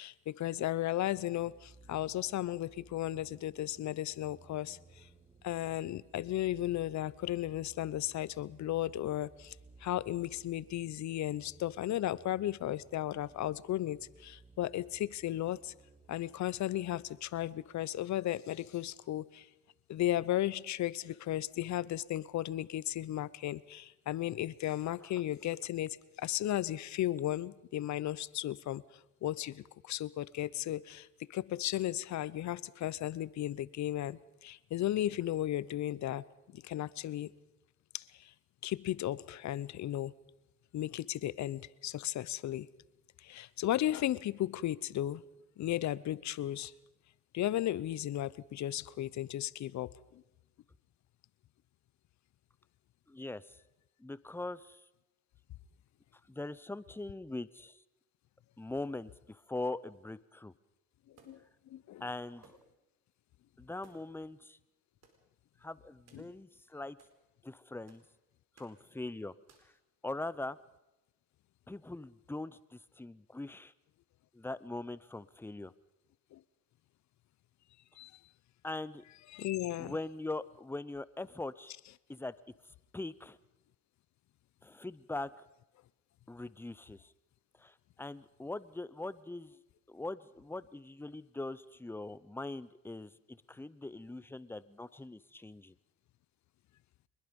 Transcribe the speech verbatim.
because I realized, you know, I was also among the people who wanted to do this medicinal course. And I didn't even know that I couldn't even stand the sight of blood or how it makes me dizzy and stuff. I know that probably if I was there, I would have outgrown it, but it takes a lot and you constantly have to thrive because over there at medical school, they are very strict because they have this thing called negative marking. I mean, if they are marking, you're getting it as soon as you feel one, they minus two from what you've so called get. So the competition is high. You have to constantly be in the game, and it's only if you know what you're doing that you can actually keep it up and you know make it to the end successfully. So why do you think people quit though near their breakthroughs? Do you have any reason why people just quit and just give up? Yes, because there is something with moments before a breakthrough, and that moment have a very slight difference from failure, or rather, people don't distinguish that moment from failure. And Yeah. when your when your effort is at its peak, feedback reduces. And what the, what this what what it usually does to your mind is it creates the illusion that nothing is changing.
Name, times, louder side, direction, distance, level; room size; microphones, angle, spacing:
voice 1, 0.0-5.1 5.4-9.6 9.8-15.7 16.1-19.5 19.9-28.8 29.2-36.2 36.5-37.3 37.9-38.3 38.6-40.1 40.7-42.7 43.2-45.2 45.6-46.7 47.3-50.2 61.3-61.4 61.7-62.1 66.1-66.3 76.3-76.4 78.0-78.1 79.3-80.0, left 13 dB, 70° left, 0.7 m, -35 dB
sound 1, 1.3-18.7, right 4 dB, 20° right, 1.3 m, -61 dB
voice 2, 53.1-53.6 54.0-54.8 56.3-57.8 58.6-60.5 62.0-62.6 63.6-64.6 65.6-67.0 67.4-68.0 68.6-69.3 70.0-70.6 71.7-73.7 74.3-75.7 78.6-79.0 79.8-81.7 82.1-82.3 82.9-83.4 84.6-85.4 86.3-87.1 87.6-89.6 89.9-95.7, left 2 dB, 5° left, 0.7 m, -41 dB
sound 2, 61.1-61.6 62.4-62.8 63.1-63.2 63.8-64.2 65.0-65.2 66.0-66.3 67.0-67.2 67.9-68.1 68.5-68.9 69.5-69.8, right 4 dB, 55° right, 4.7 m, -63 dB
24.0 x 21.0 x 5.3 m
cardioid pair, 90°, 30 cm